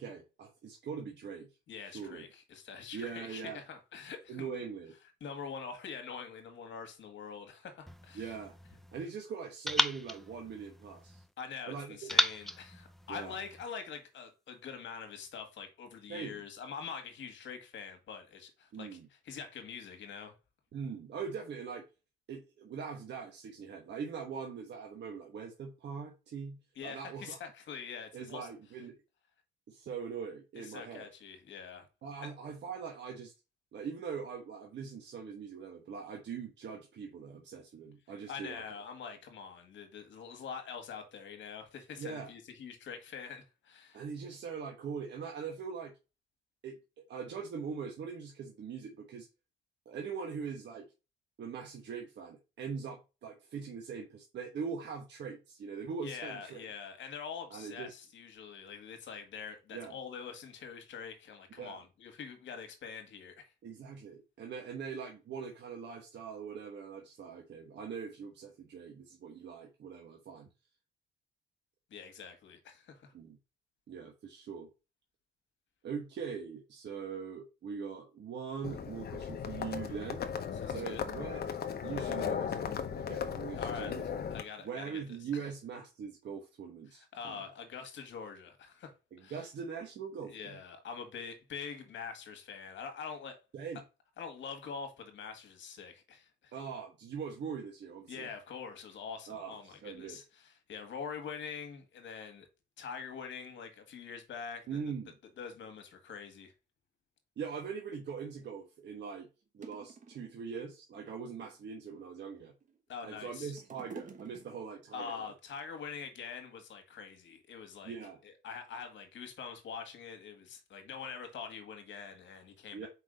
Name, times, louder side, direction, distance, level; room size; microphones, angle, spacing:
voice 1, 0.0-1.5 1.8-2.3 2.9-3.6 4.3-4.9 8.1-8.5 8.9-11.2 11.7-12.1 13.1-13.3 16.1-16.4 18.7-19.1 20.7-21.8 22.3-27.4 28.1-28.9 29.7-31.1 32.0-33.3 33.7-38.6 42.0-42.3 43.9-45.9 46.6-46.8 47.1-49.3 49.8-50.8 51.4-56.6 57.5-57.9 59.7-60.0 61.6-61.8 63.6-70.5 73.1-73.4 73.9-74.7 75.8-80.2 80.7-81.4 81.8-84.1 84.6-87.4 89.1-90.6 93.5-93.8 96.5-98.3 99.3-100.2 104.7-105.1 107.4-109.3 109.5-112.5 113.0-115.3 117.8-118.2 122.7-122.9, right 6 dB, 60° right, 1.2 m, -42 dB
voice 2, 1.7-4.6 5.2-8.3 11.4-20.3 26.7-28.5 30.6-31.9 32.2-32.3 38.3-44.0 56.0-63.5 71.9-73.1 80.6-81.1 83.5-83.9 84.3-85.0 86.9-89.5 90.3-93.4 94.2-96.5 98.1-102.5 102.8-104.8 105.4-106.5 112.9-113.5 114.9-117.9 118.2-122.9, left 6 dB, 70° left, 1.7 m, -45 dB
sound 1, 7.9-9.1 9.7-11.3 12.1-13.7, equal, ahead, 0.5 m, -35 dB
Livestock farm animals working animals, 78.6-84.4, left 7 dB, 50° left, 0.9 m, -37 dB
sound 2, 108.4-108.5 109.2-109.3 109.6-110.5 110.9-111.7 112.4-113.0 113.2-114.9 115.6-115.7, right 4 dB, 40° right, 1.1 m, -51 dB
4.7 x 4.1 x 5.2 m
cardioid pair, 90°, 20 cm